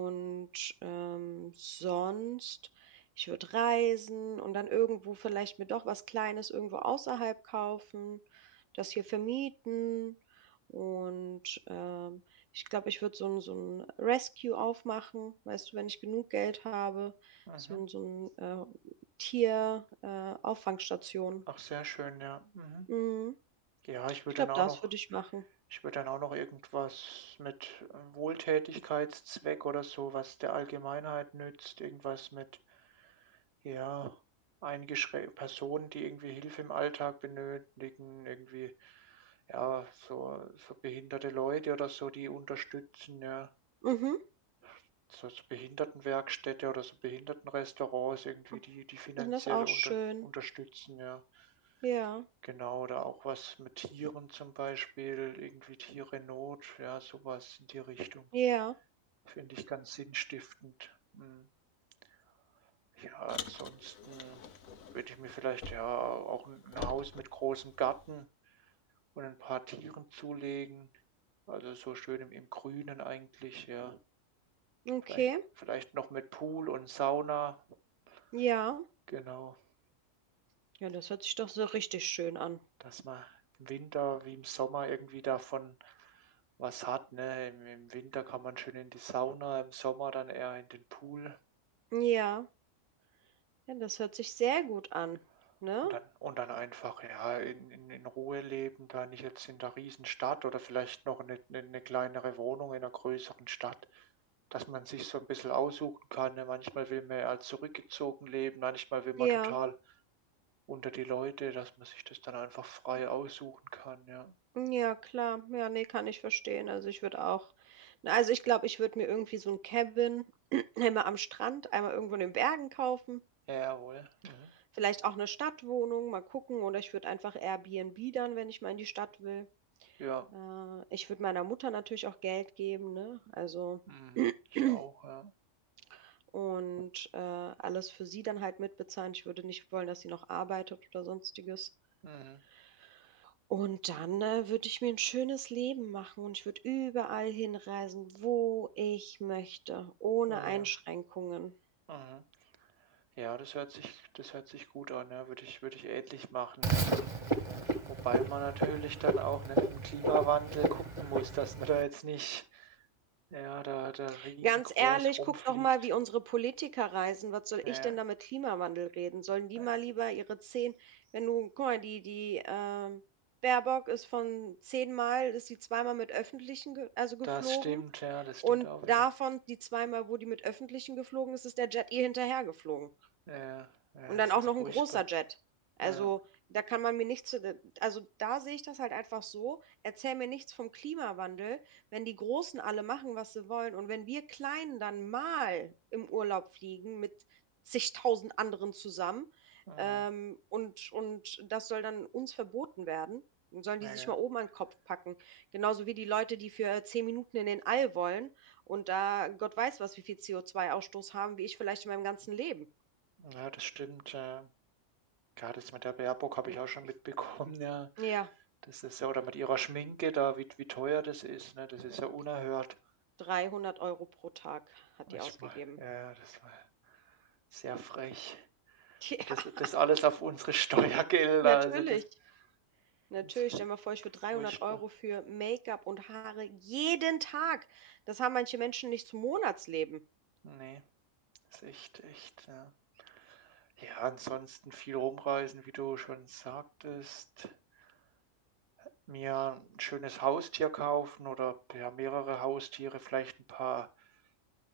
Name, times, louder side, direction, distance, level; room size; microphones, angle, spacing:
voice 1, 0.0-8.5 8.8-10.1 10.4-12.2 12.5-18.7 19.2-21.4 22.9-23.4 24.1-25.4 43.8-44.2 49.2-50.3 51.8-52.2 58.3-58.7 74.9-75.4 78.3-78.8 80.8-82.6 91.9-92.5 93.7-95.2 95.6-96.0 109.2-109.6 114.5-120.2 120.5-123.2 124.2-124.4 124.7-129.5 130.3-133.8 134.2-134.8 135.9-141.7 142.5-151.5 164.1-173.0 173.4-177.8 178.4-182.9 184.1-185.2 185.8-186.2 186.5-189.6 189.8-197.1 197.7-203.2 203.5-212.7 216.5-216.6 218.0-218.3 223.2-224.0 224.4-225.8 229.0-229.5 231.4-232.0 233.1-240.0, right 11 dB, 85° right, 1.0 m, -35 dB
voice 2, 17.5-17.8 21.5-22.9 23.9-24.8 25.7-32.4 33.0-33.1 33.6-34.2 34.6-43.5 44.6-44.8 45.1-49.9 50.3-51.5 52.5-58.2 59.3-61.5 63.0-64.4 64.9-68.3 69.2-70.9 71.5-74.0 75.1-75.2 75.7-77.6 78.1-78.2 79.1-79.6 82.8-86.3 86.6-91.4 95.9-104.1 104.5-109.7 110.7-114.3 123.5-124.5 130.0-130.3 133.9-134.2 134.5-135.3 142.0-142.4 150.3-150.7 151.9-152.2 153.2-156.9 157.9-162.8 163.3-164.5 164.8-165.7 167.6-168.0 169.6-169.7 177.2-178.9 183.3-184.2 184.6-184.8 185.8-186.1 199.7-200.0 203.8-204.1 213.2-214.5 215.4-218.1 218.7-222.7 225.1-226.6 227.5-228.5 228.8-231.8 233.3-233.6 234.3-234.8 240.4-240.8 241.5-242.7 243.0-247.5 248.8-253.9, right 9 dB, 55° right, 1.0 m, -37 dB
Car, 63.3-66.1 66.4-68.2, left 6 dB, 90° left, 1.3 m, -46 dB
Frog, 156.6-161.8, right 1 dB, 25° right, 1.0 m, -33 dB
11.5 x 6.5 x 3.6 m
omnidirectional pair, 1.4 m